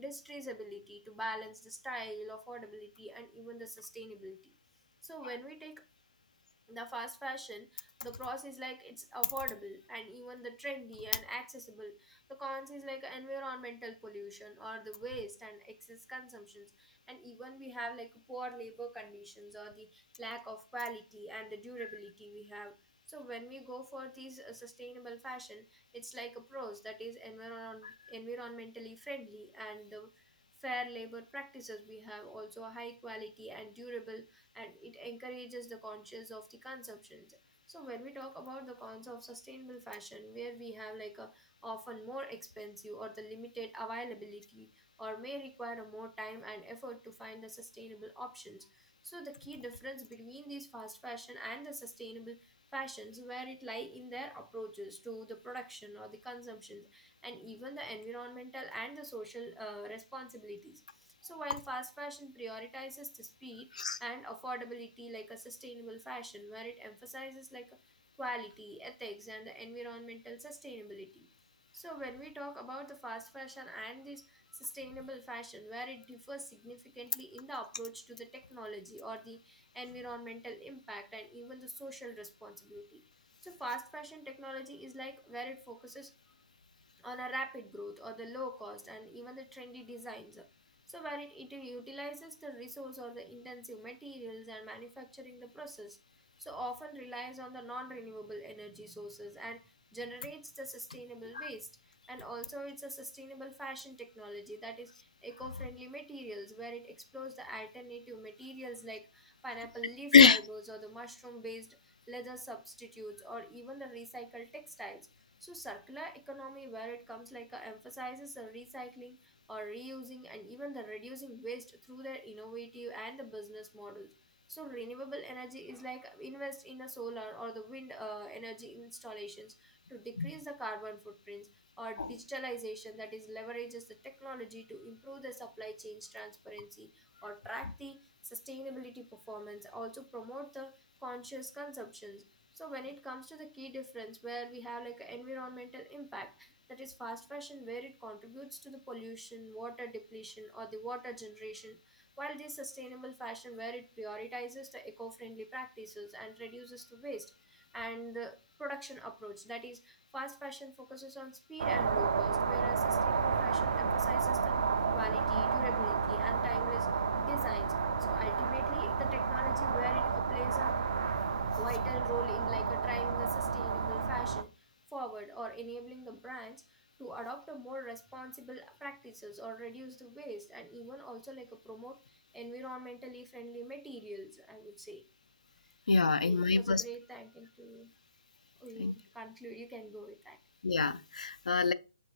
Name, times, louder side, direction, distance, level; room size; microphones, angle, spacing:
voice 1, 0.0-4.5 5.0-5.8 6.7-22.8 23.1-30.1 30.6-37.4 37.7-52.4 52.7-67.8 68.2-71.3 71.7-83.0 83.4-86.1 87.0-90.5 90.9-96.0 96.4-115.1 115.4-124.1 124.5-131.5 131.8-140.8 141.0-142.2 142.5-164.6 164.9-170.8 171.6-174.5 174.9-185.0 186.0-187.9 188.6-190.4, right 1 dB, ahead, 0.3 m, -45 dB
sound 1, 161.6-174.4, right 5 dB, 70° right, 0.4 m, -31 dB
voice 2, 185.9-186.8 188.8-188.9 190.6-191.7, left 5 dB, 85° left, 0.3 m, -25 dB
6.6 x 2.7 x 3.0 m
hypercardioid pair, 150°, 4 cm